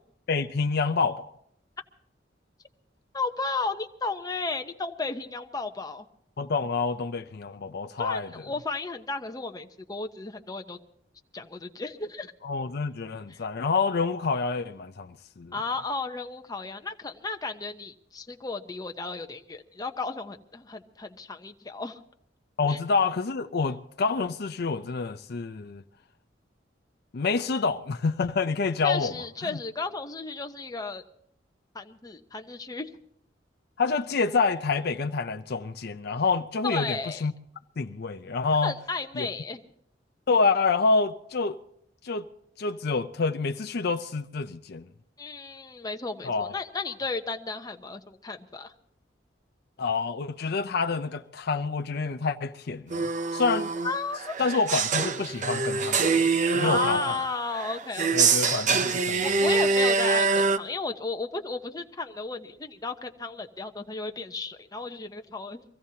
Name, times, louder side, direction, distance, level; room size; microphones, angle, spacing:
voice 1, 0.3-1.3 6.4-8.3 12.4-15.5 22.6-25.8 27.1-29.1 29.4-29.5 33.8-37.3 37.8-38.7 39.2-39.3 40.3-41.6 42.0-42.3 42.6-44.8 46.2-46.5 49.8-53.7 54.4-57.2 58.1-59.2, left 4 dB, 60° left, 0.5 m, -27 dB
voice 2, 3.1-6.1 8.0-10.8 11.3-12.3 13.3-13.4 15.5-22.0 22.7-22.8 28.8-31.0 31.7-32.9 36.6-37.3 38.6-39.6 45.2-48.7 53.8-54.4 56.6-58.6 59.2-65.6, left 3 dB, 20° left, 0.8 m, -34 dB
sound 1, 52.9-60.6, right 4 dB, 45° right, 0.6 m, -25 dB
24.0 x 16.0 x 2.8 m
head